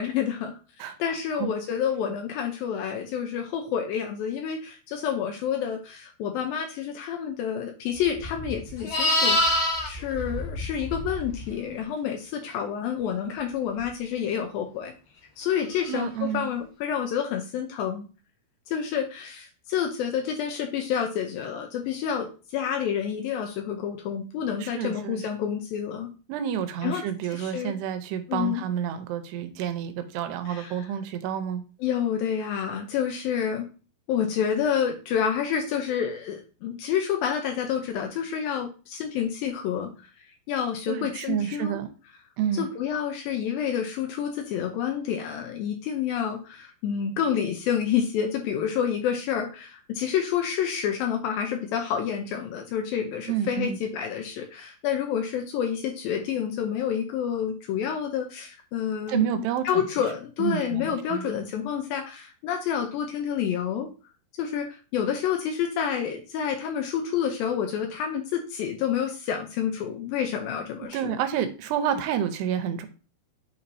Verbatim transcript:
对的，但是我觉得我能看出来就是后悔的样子。因为就像我说的，我爸妈其实他们的脾气他们也自己清楚，是是一个问题。然后每次吵完，我能看出我妈其实也有后悔，所以这时候会让嗯嗯。我会让我觉得很心疼。就是就觉得这件事必须要解决了，就必须要家里人一定要学会沟通，不能再这么互是是。相攻击了。那你有尝然后试比如说现其实在去帮他嗯。们两个去建立一个比较良好的沟通渠道吗？有的呀，就是我觉得主要还是就是呃，其实说白了大家都知道，就是要心平气和，要学会对，倾是是听。的，嗯。就不要是一味地输出自己的观点，一定要，嗯，更理性一些。就比如说一个事儿，其实说事实上的话还是比较好验证的，就是这个是非黑嗯嗯。即白的事。那如果是做一些决定，就没有一个主要的，呃，对，没有标标准其实，准，嗯，对，没有标准的情况下，那就要多听听理由。就是有的时候其实在在他们输出的时候，我觉得他们自己都没有想清楚为什么要这么对，说。而且说话态度其实也很重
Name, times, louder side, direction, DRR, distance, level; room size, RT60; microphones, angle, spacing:
voice 1, 0.0-9.5 9.8-14.9 15.4-18.1 18.7-26.1 26.8-27.0 27.3-27.7 28.3-28.6 30.5-30.8 31.8-33.7 34.1-39.9 40.5-41.8 42.5-59.3 59.6-63.9 64.4-71.1, left 8 dB, 80° left, 5 dB, 2.2 m, -29 dB
voice 2, 0.8-1.5 15.9-16.5 24.6-25.2 26.3-31.6 40.9-41.9 42.4-42.7 53.3-53.8 59.1-59.9 60.4-61.3 70.9-72.9, right 9 dB, 85° right, 8 dB, 2.9 m, -29 dB
Livestock farm animals working animals, 8.2-11.5 15.8-16.0, left 1 dB, 50° left, 3.6 m, -26 dB
8.4 x 4.3 x 2.7 m, 0.34 s
omnidirectional pair, 4.7 m